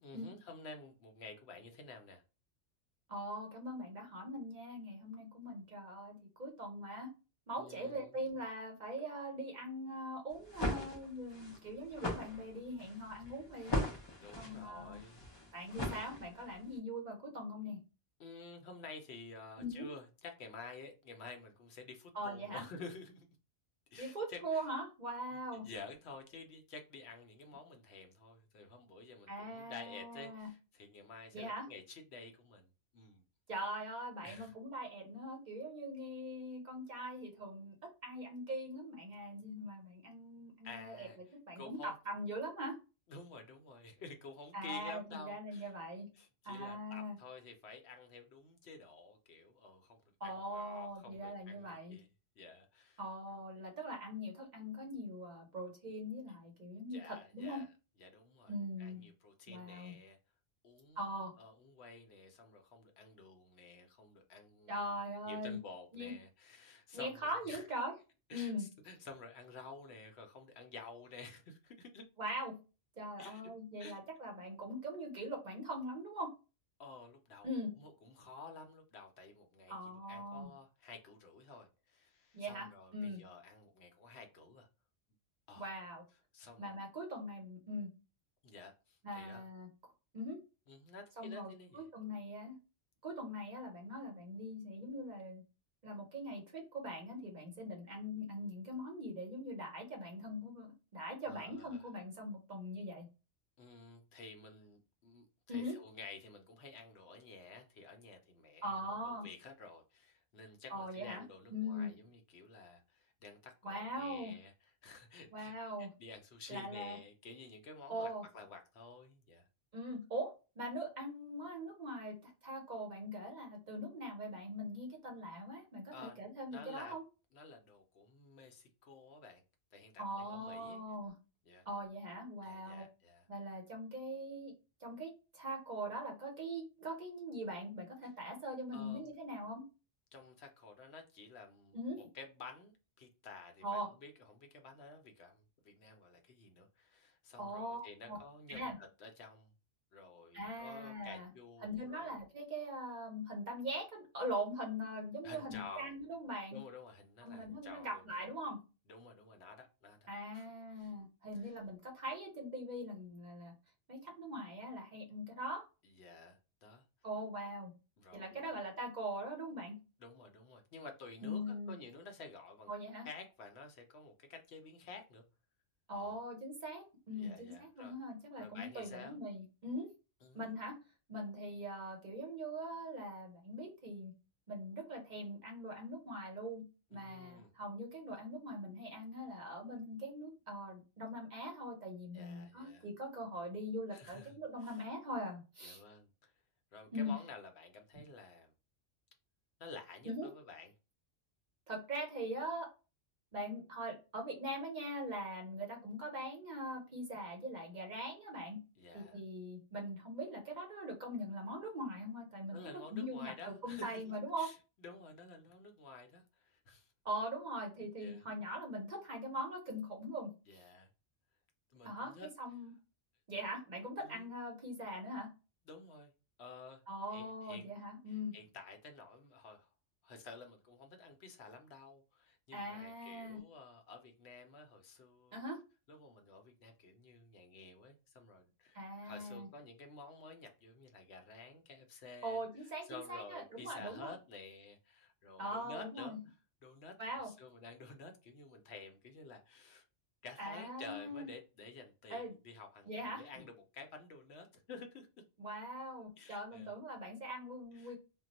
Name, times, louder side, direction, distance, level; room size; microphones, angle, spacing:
voice 1, 0.0-2.2 7.6-8.1 14.2-15.2 18.2-23.3 23.9-24.7 25.3-33.2 34.2-34.5 40.6-41.9 43.1-45.7 46.1-50.0 50.2-52.1 52.4-53.0 56.3-56.4 56.9-57.7 58.0-58.5 58.8-60.2 60.6-64.8 65.2-67.7 68.3-72.0 73.2-73.4 73.8-74.0 76.8-84.7 85.5-85.7 86.3-86.8 88.4-89.4 90.7-91.9 101.2-101.9 103.6-119.4 125.9-127.0 127.3-129.4 129.7-130.8 131.5-131.7 132.4-133.3 138.7-139.1 140.1-149.5 149.9-152.1 155.2-155.9 156.5-158.0 158.9-160.5 160.8-160.9 161.3-161.5 165.8-166.8 168.0-168.5 170.0-172.7 173.0-175.2 175.9-176.2 177.1-177.9 178.4-179.2 180.2-180.5 186.9-187.5 192.1-192.9 193.9-194.8 195.6-196.3 196.7-198.5 199.6-200.7 208.8-209.2 212.5-216.9 218.0-218.2 220.5-220.9 221.7-222.3 224.0-224.3 225.7-226.1 226.4-226.8 227.1-227.7 228.1-229.7 230.0-235.4 235.9-246.2 246.6-249.8 250.2-255.1 256.2-256.7 257.7-258.0, left 4 dB, 70° left, 0.9 m, -52 dB
voice 2, 3.1-7.1 7.5-13.8 14.3-15.0 15.5-17.8 19.6-19.9 22.1-22.6 24.0-25.7 29.3-30.5 31.3-31.7 33.5-41.1 41.5-42.8 44.5-46.1 46.4-47.2 50.2-52.0 53.0-57.6 58.5-59.1 59.5-59.9 61.0-61.3 64.7-65.6 65.9-66.1 66.9-67.9 68.3-68.7 72.2-72.6 73.0-76.3 77.4-77.7 79.7-80.5 82.3-83.2 85.6-86.0 86.6-87.9 89.0-89.7 90.1-90.4 91.2-92.6 93.0-95.4 95.8-103.1 105.5-105.8 108.6-109.3 110.7-111.2 111.5-111.9 113.6-114.3 115.3-115.9 116.5-117.0 117.9-118.2 119.7-127.0 130.0-131.1 131.7-132.8 133.3-134.5 134.8-139.6 141.7-142.0 143.6-143.9 147.4-148.2 148.5-148.8 150.3-151.3 151.6-156.6 157.2-158.6 160.1-163.5 163.9-165.6 167.0-167.7 168.1-169.8 171.2-171.8 172.7-173.1 175.9-179.9 180.3-180.7 181.1-184.1 184.5-186.7 186.9-195.8 196.9-197.1 200.1-200.3 201.7-202.7 203.3-208.6 208.9-214.5 217.0-220.6 221.8-222.7 223.3-225.3 226.9-228.3 232.5-233.4 235.3-235.6 238.7-239.5 242.2-244.1 245.4-246.2 247.0-247.3 250.4-251.3 252.1-252.3 252.9-253.2 255.4-258.0, equal, 50° right, 0.7 m, -42 dB
sound 1, 10.3-16.6, left 1 dB, 40° left, 0.4 m, -39 dB
2.2 x 2.0 x 3.8 m
omnidirectional pair, 1.1 m